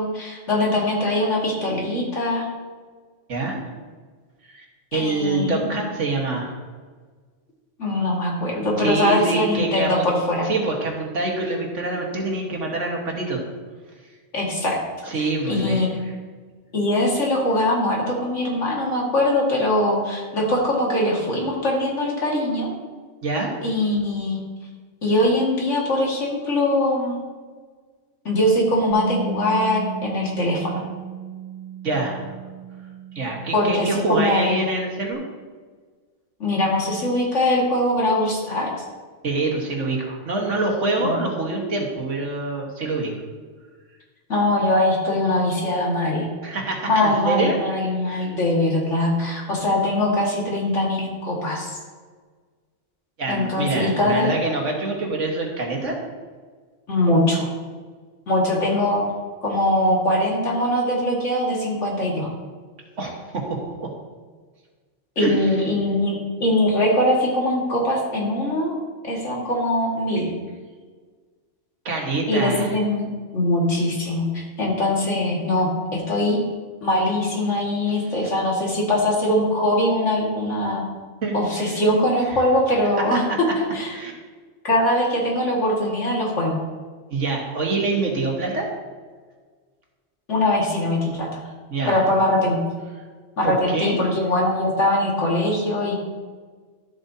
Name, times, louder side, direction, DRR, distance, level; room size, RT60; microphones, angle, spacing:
voice 1, 0.0-2.5 4.9-5.6 7.8-10.5 14.3-14.8 15.1-15.9 16.7-22.7 23.6-24.4 25.0-27.2 28.2-30.8 33.5-34.6 36.4-38.7 41.1-41.2 44.3-46.3 46.9-51.8 53.3-54.3 56.9-57.5 58.3-59.0 59.4-62.3 65.2-68.8 69.0-70.3 72.3-73.1 73.3-76.4 76.8-80.8 81.3-83.9 84.6-86.6 90.3-91.4 91.9-92.6 93.4-95.9, left 1 dB, 90° left, -3 dB, 2.4 m, -22 dB
voice 2, 4.9-6.5 8.8-10.1 10.4-13.4 15.1-16.1 23.2-23.5 31.8-32.2 33.2-35.2 39.2-43.1 46.4-47.6 48.0-48.3 53.2-56.0 63.0-63.9 65.2-65.5 71.9-72.8 81.2-81.8 83.1-83.2 83.9-84.1 87.1-88.7 91.7-92.0 93.4-94.0, right 2 dB, 90° right, 0 dB, 1.9 m, -25 dB
Bass guitar, 28.9-35.1, right 5 dB, 50° right, 2.3 m, -36 dB
12.5 x 7.7 x 2.8 m, 1.5 s
omnidirectional pair, 1.2 m